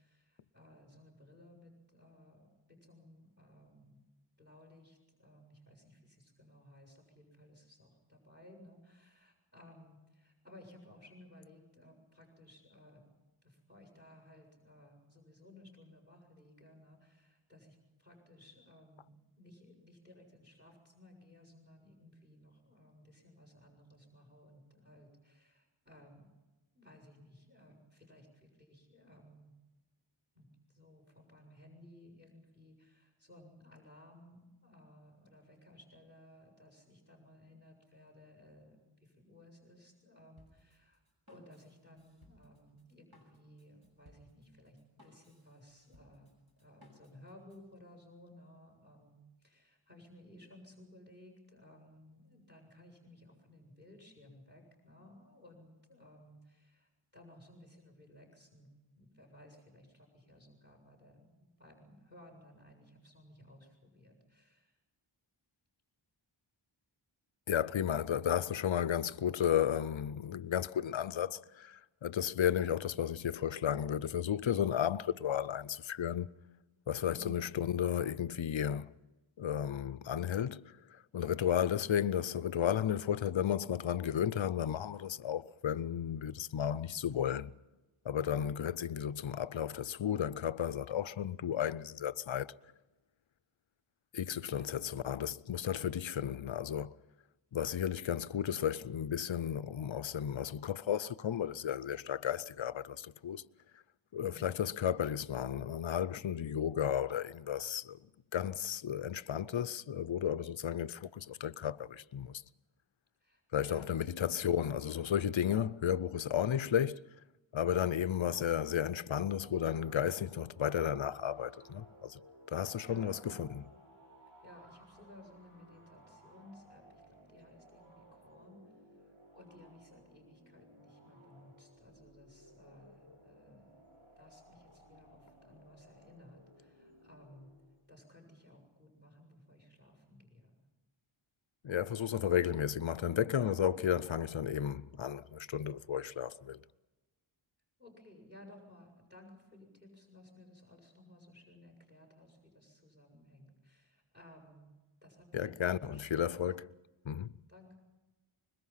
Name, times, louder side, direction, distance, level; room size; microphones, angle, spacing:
voice 1, 0.0-4.0 4.4-13.0 13.4-26.3 26.7-29.5 30.3-41.0 41.3-58.7 59.0-64.8 77.0-77.3 94.3-94.9 104.2-104.5 113.2-114.3 122.5-123.5 124.4-128.6 129.0-133.8 134.2-137.5 137.9-140.7 147.8-154.7 155.0-156.3 157.5-157.8, left 1 dB, 20° right, 7.0 m, -58 dB
Drum kit, 40.4-47.7, left 1 dB, 45° right, 6.8 m, -65 dB
voice 2, 67.5-76.3 76.9-78.9 79.4-87.5 88.0-92.5 94.1-96.9 97.5-103.5 104.1-108.0 108.3-112.4 113.5-117.0 117.5-122.2 122.5-123.6 141.6-146.6 155.3-156.7 157.0-157.3, left 9 dB, 65° left, 0.6 m, -33 dB
sound 1, 119.4-137.8, equal, 75° right, 6.9 m, -59 dB
25.0 x 22.0 x 5.7 m
wide cardioid pair, 55°, 49 cm